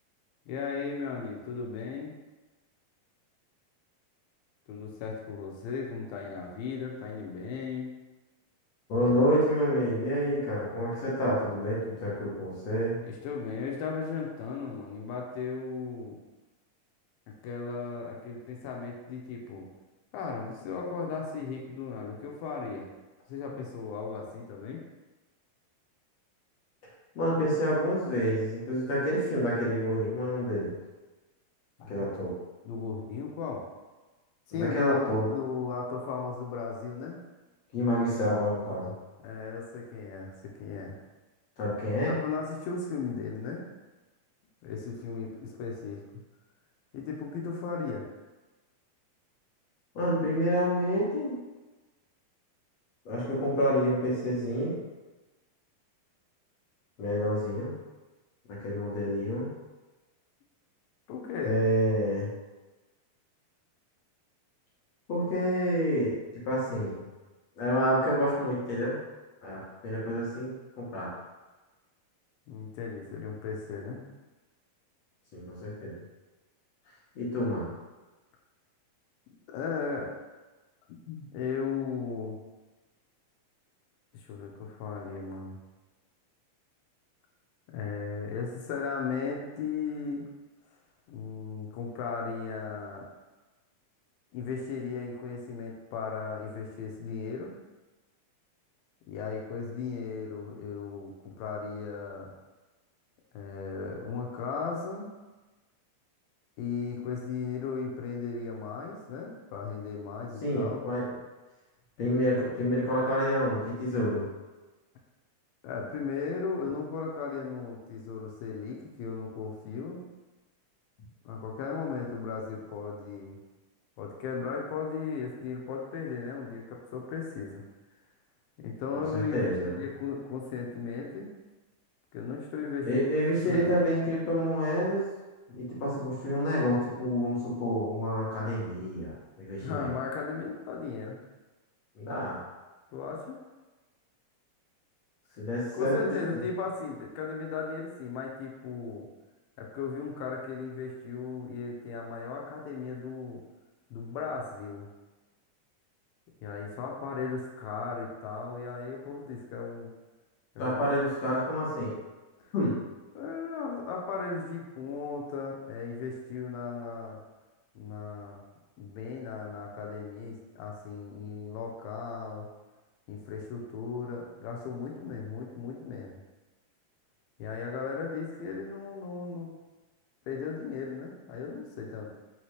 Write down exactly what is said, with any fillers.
E aí, meu amigo, tudo bem? Tudo certo com você? Como tá indo a vida? Tá indo bem? Boa noite, meu amigo. E aí, cara, como é que você tá? Tudo bem? Tudo tranquilo com você? Estou bem. Eu estava jantando, mano, e bateu aquela, aquele pensamento de tipo, cara, se eu acordasse rico do nada, o que eu faria? Você já pensou algo assim também? Mano, pensei algumas vezes. Inclusive, tá aquele filme daquele gordinho, qual é o nome dele? Aquele ator. Do gordinho, qual? Sim, Daquele ator do ator famoso do Brasil, né? que emagreceu no caso. É, eu sei quem é, eu sei quem é. Sabe quem Só que eu não é? assisti os filmes dele, né? Esse filme específico. E tipo, o que tu faria? Mano, primeiramente, acho que eu compraria um PCzinho, menorzinho, naquele modelinho. Por quê? É, porque, tipo assim, é uma que eu gosto muito, entendeu? A primeira coisa assim, comprar. Entendi, seria um P C, né? Sim, com certeza. E tu, mano? É, eu. Deixa eu ver o que eu faria, mano. É, eu sinceramente hum, compraria, investiria em conhecimento para investir esse dinheiro. E aí com esse dinheiro eu compraria é, uma casa e com esse dinheiro eu empreenderia mais, né? Para render mais e Sim, tal. mas primeiro, primeiro colocaria onde? Que tesouro? É, primeiro eu não colocaria no Tesouro Selic, que eu não confio. A qualquer momento o Brasil pode, pode quebrar e pode, esse dinheiro pode perder, né? Um dia que a pessoa precisa. Então Com eu certeza. investiria co- conscientemente, porque eu não estou Eu, investindo eu investiria por. também em criptomoedas e, tipo assim, construir um negócio, tipo, vamos supor, uma academia, um Ah, mas a investimento. academia não dá dinheiro. Dá. Tu acha? Se desse Com certeza, certo. tipo assim, academia dá dinheiro sim, mas tipo, é porque eu vi um cara que ele investiu e ele tem a maior academia do, do Brasil. E aí só aparelhos caros e tal, e aí o povo diz que é um, é Tu um aparelha os caras, como assim? Hum. é, aparelhos de ponta, é, investiu na, na, na- bem na, na academia, assim, em local, infraestrutura, gastou muito mesmo, muito, muito mesmo. E aí a galera disse que ele não, não- não perdeu dinheiro, né? Aí eu não sei tanto.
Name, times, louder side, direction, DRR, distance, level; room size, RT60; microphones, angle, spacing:
voice 1, 0.5-2.1 4.7-7.9 9.1-9.3 13.1-16.2 17.3-19.7 20.1-22.9 23.3-24.8 31.8-32.1 32.7-33.6 34.5-37.2 39.2-41.0 42.1-43.7 44.6-46.0 46.9-48.1 61.1-61.5 72.5-74.0 79.3-80.1 80.9-82.4 84.1-85.6 87.7-90.3 91.1-93.1 94.3-97.5 99.1-102.3 103.3-105.1 106.6-110.8 115.6-120.1 121.3-123.4 124.0-127.6 128.6-131.3 132.1-133.0 133.5-133.8 139.6-141.2 142.9-143.4 145.3-145.4 145.7-149.1 149.6-153.4 153.9-154.9 156.4-159.9 160.6-160.9 162.4-162.5 163.1-167.2 167.8-168.4 168.8-172.5 173.1-176.2 177.4-179.5 180.3-182.1, left 5 dB, 90° left, 0 dB, 2.4 m, -36 dB
voice 2, 8.9-13.0 27.1-30.7 31.9-32.3 34.5-35.3 37.7-38.9 41.6-42.1 49.9-51.4 53.0-54.7 57.0-57.7 58.6-59.5 61.4-62.3 65.1-66.1 66.4-67.0 67.6-69.0 69.4-71.1 75.3-76.0 77.1-77.7 110.4-111.1 112.0-114.2 128.9-129.8 132.8-135.0 135.5-139.9 142.0-142.4 145.4-146.1 160.6-161.9 162.5-162.7, equal, 65° left, -7 dB, 1.7 m, -28 dB
5.4 x 2.9 x 3.1 m, 1.2 s
omnidirectional pair, 3.9 m